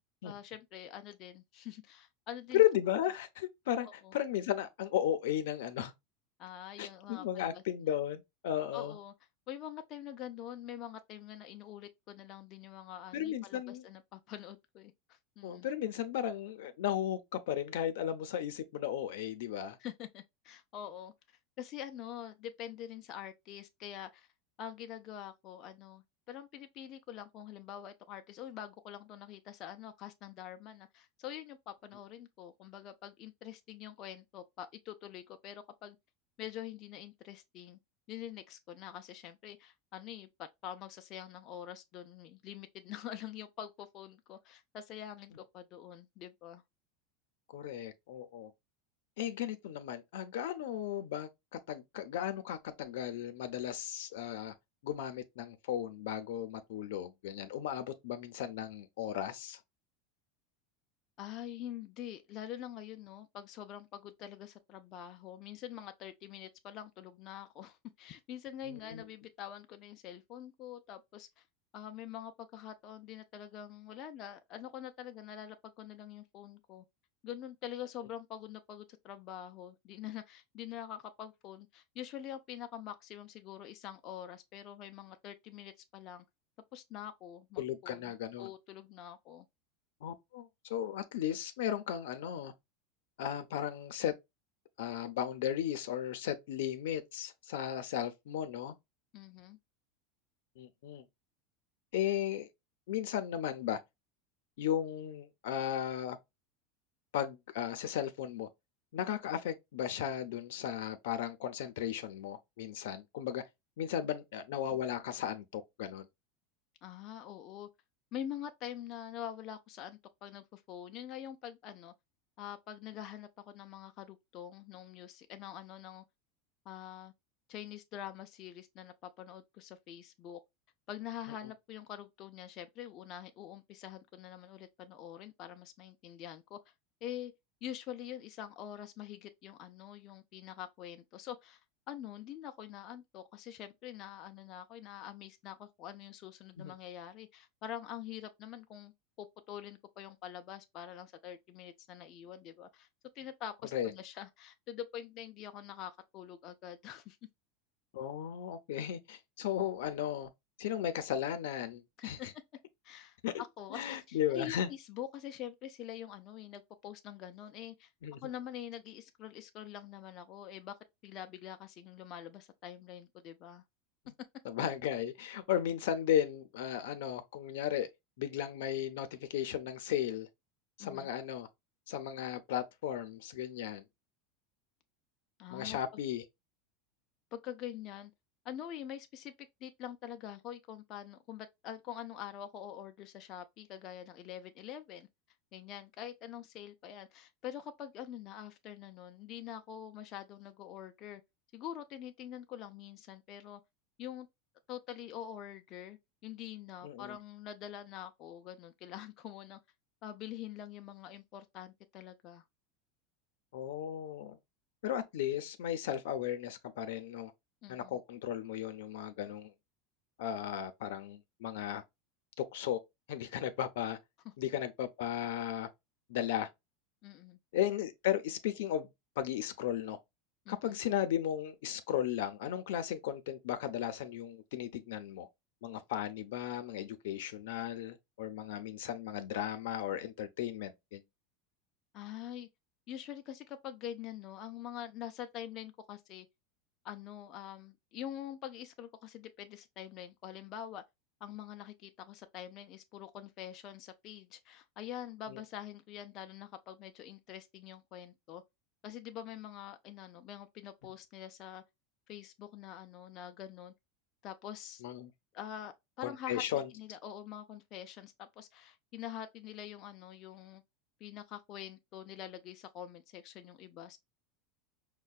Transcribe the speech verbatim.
Ah, Mm. siyempre ano din, ano din Pero 'di ba, parang oo. parang minsan ang O-O-A ng ano, Ah, yung mga ng mga palabas acting niya. do'n, oo. Oo, may mga time na gano'n, may mga time nga na inuulit ko na lang din yung mga ano, Pero eh, palabas minsan na napapanood ko, eh, Oo, mm. pero minsan parang naho-hook ka pa rin kahit alam mo sa isip mo na O-A, 'di ba? Oo, kasi ano depende rin sa artist kaya ang ginagawa ko ano, parang pinipili ko lang kung halimbawa itong artist, "Uy, bago ko lang 'to nakita sa ano, cast ng Dharma, ah." So, yun yung papanoorin ko. Kumbaga 'pag interesting yung kuwento pa itutuloy ko, pero kapag medyo hindi na interesting, nine-next ko na. Kasi siyempre ano, eh, ba't pa magsasayang ng oras dun, mi limited na nga lang yung pagpo-phone ko, sasayangin ko pa doon, 'di ba? Correct, oo. Eh, ganito naman, ah, gaano ba katag ka gaano ka katagal madalas, ah, gumamit ng phone bago matulog, ganyan? Umaabot ba minsan ng oras? Ay hindi, lalo na ngayon 'no, 'pag sobrang pagod talaga sa trabaho, minsan mga thirty minutes pa lang tulog na ako. Minsan ngayon nga Hmm. nabibitawan ko na yung cellphone ko tapos, ah, may mga pagkakataon din na talagang wala na, ano ko na talaga nalalapag ko na lang yung phone ko. Gano'n talaga Mm. sobrang pagod na pagod sa trabaho, 'di na na 'di na nakakapag-phone. Usually ang pinaka-maximum siguro isang oras, pero may mga thirty minutes pa lang tapos na ako Tulog ka na, mag-phone. gano'n? Oo, tulog na ako. Oo. So, at least meron kang ano, ah, parang set, ah, boundaries or set limits sa self mo 'no? Mhm. Mm. Eh, minsan naman ba yung, ah, 'pag, ah, sa cellphone mo, nakaka-affect ba siya dun sa parang concentration mo minsan? Kumbaga, minsan ba na nawawala ka sa antok, gano'n? Ah, oo. May mga time na nawawala ako sa antok 'pag nagpho-phone. Yun nga yung 'pag ano, ah, 'pag naghahanap ako ng mga karugtong nung music ah, ng ano, ng, ah, Chinese drama series na napapanood ko sa Facebook. 'Pag Mm. nahahanap ko yung karugtong niyan siyempre uunahin uumpisahan ko na naman ulit panoorin para mas maintindihan ko. Eh, usually yun isang oras mahigit yung ano, yung pinakakuwento. So, ano, hindi na ako inaantok kasi siyempre naaano na ako, eh, naa-amaze na ako kung ano yung susunod na Mhm. mangyayari. Parang ang hirap naman kung puputulin ko pa yung palabas para lang sa thirty minutes na naiwan, 'di ba? So, tinatapos ko Korek. na siya to the point na hindi ako nakakatulog agad. Oh, okey. So ano, sinong may kasalanan? Ako kasi 'Di ba? ay yung Facebook kasi siyempre sila yung ano, eh, nagpo-post ng gano'n. Eh, ako Mhm. naman, eh, nag-i-scroll-scroll lang naman ako. Eh, bakit bigla-bigla kasing lumalabas sa timeline ko, 'di ba? Sabagay or minsan din, ah, ano kung kunyari biglang may notification ng sale sa Mhm. mga ano, sa mga platforms, ganyan. Mga Ah, 'pag Shopee. Pagka ganyan, ano, eh, may specific date lang talaga ako, eh, kung paano kung ba't ah, kung anong araw ako o-order sa Shopee kagaya ng eleven eleven, ganyan. Kahit anong sale pa 'yan. Pero kapag ano na, after na nun, hindi na ako masyadong nag-o-order. Siguro tinitingnan ko lang minsan, pero yung totally o-order, hindi na. Mm. Parang nadala na ako, gano'n. Kailangan ko munang, ah, bilhin lang yung mga importante talaga. Oh. Pero at least may self-awareness ka pa rin 'no, na Mm. nakokontrol mo 'yun, yung mga gano'ng, ah, parang mga tukso. Hindi ka nagpapa hindi ka nagpapadala. Mm. And pero speaking of pag-i-scroll 'no, kapag Mm. sinabi mong scroll lang, anong klaseng content ba kadalasan yung tinitignan mo? Mga funny ba, mga educational, or mga minsan mga drama or entertainment, ganyan? Ay, usually kasi kapag ganyan 'no, ang mga nasa timeline ko kasi ano, um, yung pag-i-scroll ko kasi depende sa timeline ko. Halimbawa, ang mga nakikita ko sa timeline is puro confession sa page. Ayan, Hmm. babasahin ko 'yan lalo na kapag medyo interesting yung kwento. Kasi 'di ba may mga inano, may mga pino-post nila sa Facebook na ano, na gano'n. Tapos, Mga ah, parang hahatiin confessions. nila oo, mga confessions. Tapos hinahati nila yung ano, yung pinakakuwento nilalagay sa comment section yung iba.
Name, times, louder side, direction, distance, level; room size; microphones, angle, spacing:
voice 1, 0.2-2.6 4.0-4.1 6.4-7.6 8.7-9.1 9.5-15.7 19.8-24.3 24.6-36.0 36.4-37.8 38.1-46.6 61.2-71.4 71.7-76.8 77.2-86.2 86.7-89.5 99.1-99.6 116.8-117.7 118.1-121.9 122.4-126.0 126.7-127.1 127.5-130.4 130.9-136.7 137.0-137.3 137.6-141.6 141.9-148.9 149.2-152.9 153.2-157.2 162.0-162.1 162.8-167.9 168.2-170.8 171.0-173.6 180.8-181.1 185.4-185.8 187.3-188.1 188.4-195.1 195.5-201.2 201.5-203.6 204.0-204.3 204.7-209.6 210.0-212.4 217.6-218.0 227.0-227.4 230.5-230.8 241.9-242.5 242.9-246.3 246.8-250.8 251.2-258.4 258.8-261.6 262.1-263.7 264.2-264.8 265.3-270.6 271.0-274.0, left 11 dB, 35° left, 0.3 m, -45 dB
voice 2, 2.5-5.9 6.8-9.0 13.1-13.8 15.4-19.8 47.5-48.5 49.2-54.5 54.8-59.6 68.6-69.0 87.6-88.5 90.0-92.5 93.2-94.1 94.8-98.7 100.6-101.0 101.9-102.5 102.9-103.8 104.6-106.2 107.1-108.5 108.9-113.4 113.8-116.1 146.6-146.7 153.7-153.9 157.9-160.3 160.6-162.3 163.2-163.4 163.7-164.7 168.0-168.3 174.4-177.9 178.2-180.3 180.8-181.5 181.9-183.8 185.5-186.2 206.8-207.2 213.5-214.4 214.8-217.3 217.7-219.5 220.2-221.8 222.4-222.8 223.1-224.0 224.4-225.7 226.1-226.5 227.5-228.9 229.2-230.0 230.5-235.3 235.6-241.0 255.3-255.4 264.8-265.1 266.0-266.7, left 11 dB, 80° left, 0.6 m, -35 dB
5.4 x 2.2 x 2.3 m
supercardioid pair, 170°, 0 cm